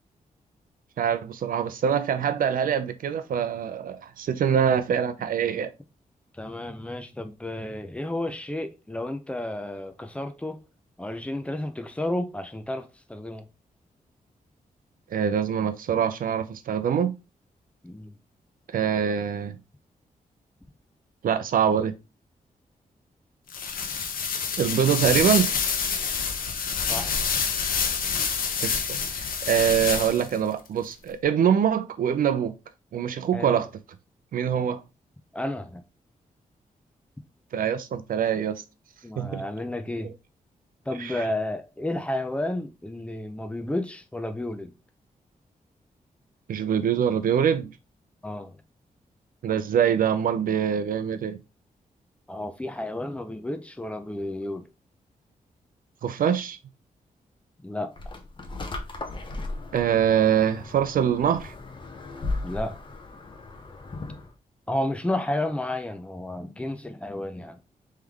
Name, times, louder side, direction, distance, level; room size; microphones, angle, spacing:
voice 1, 1.0-5.7 15.1-17.1 18.7-19.6 21.2-21.9 24.6-25.5 28.6-32.5 32.9-33.7 34.3-34.8 37.5-38.5 39.2-39.4 41.0-41.2 46.5-47.7 49.4-51.4 56.0-56.6 59.7-61.5, right 8 dB, 75° right, 0.5 m, -24 dB
voice 2, 6.3-10.6 11.0-13.5 17.8-18.2 26.9-27.2 33.3-33.6 35.3-35.8 39.0-40.1 40.9-44.7 48.2-48.6 52.3-54.7 57.6-57.9 62.4-62.8 64.7-67.6, left 1 dB, 10° left, 0.5 m, -32 dB
sound 1, 23.5-30.4, left 6 dB, 85° left, 0.7 m, -27 dB
sound 2, 58.0-64.3, left 2 dB, 35° left, 0.8 m, -36 dB
3.7 x 3.2 x 3.4 m
wide cardioid pair, 105°, 15 cm